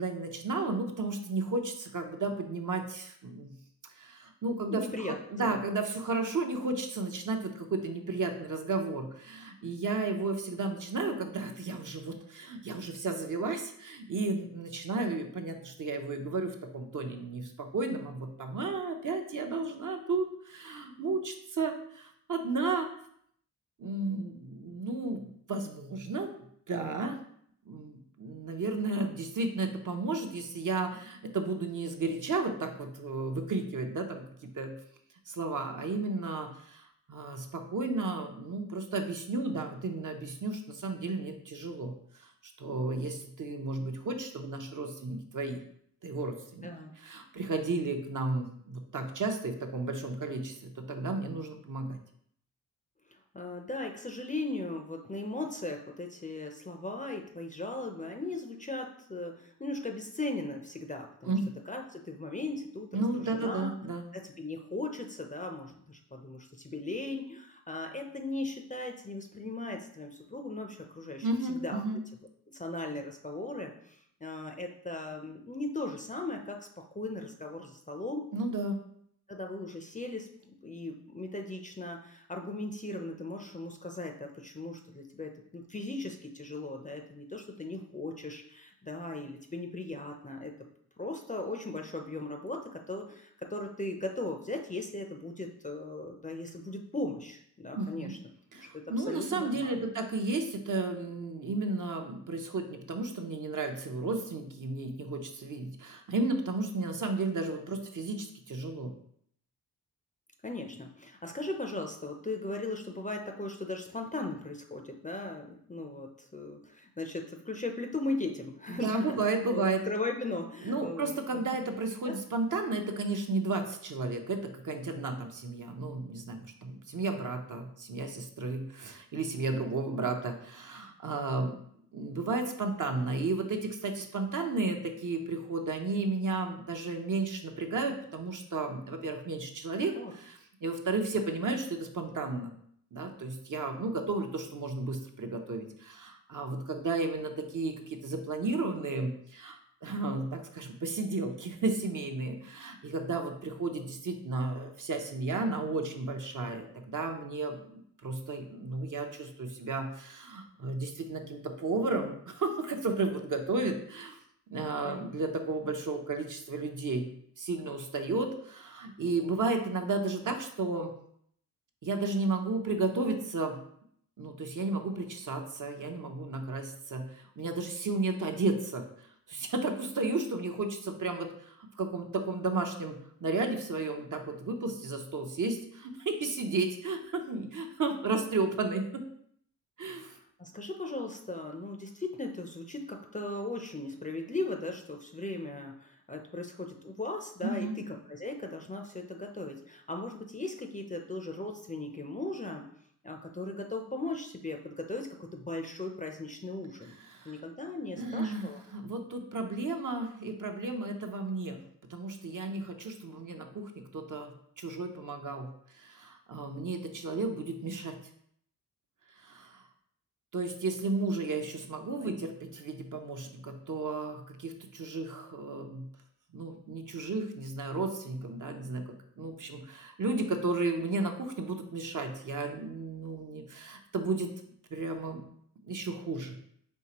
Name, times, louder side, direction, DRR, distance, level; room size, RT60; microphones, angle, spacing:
voice 1, 0.0-3.5 4.0-22.9 23.8-26.3 26.7-27.2 27.7-34.2 34.5-34.7 35.3-36.8 37.1-41.9 42.6-45.6 46.0-46.7 47.0-52.0 61.3-61.5 62.9-64.0 71.2-72.0 78.3-78.8 97.7-98.2 98.5-108.9 118.7-119.8 120.6-131.6 131.9-142.5 142.9-164.2 164.5-167.1 167.4-170.9 171.8-173.6 174.2-189.0 189.8-190.2 197.4-197.8 207.1-207.3 208.0-211.6 211.9-215.5 215.8-218.0 219.2-219.6 220.3-225.8 226.3-234.3 234.7-235.2 235.6-236.4, right 3 dB, 50° right, 4 dB, 0.7 m, -33 dB
voice 2, 4.7-5.1 5.4-5.6 46.6-46.9 53.1-61.3 61.7-63.0 63.3-63.7 64.1-71.8 72.5-78.3 79.3-80.3 80.6-90.5 91.0-98.2 98.7-99.8 110.4-119.2 119.5-121.4 122.0-122.1 139.9-140.1 164.8-165.2 190.0-202.7 203.0-207.0 207.2-208.6 222.0-222.3, left 2 dB, 20° left, 4 dB, 0.5 m, -38 dB
4.5 x 3.2 x 2.9 m, 0.66 s
cardioid pair, 70°, 39 cm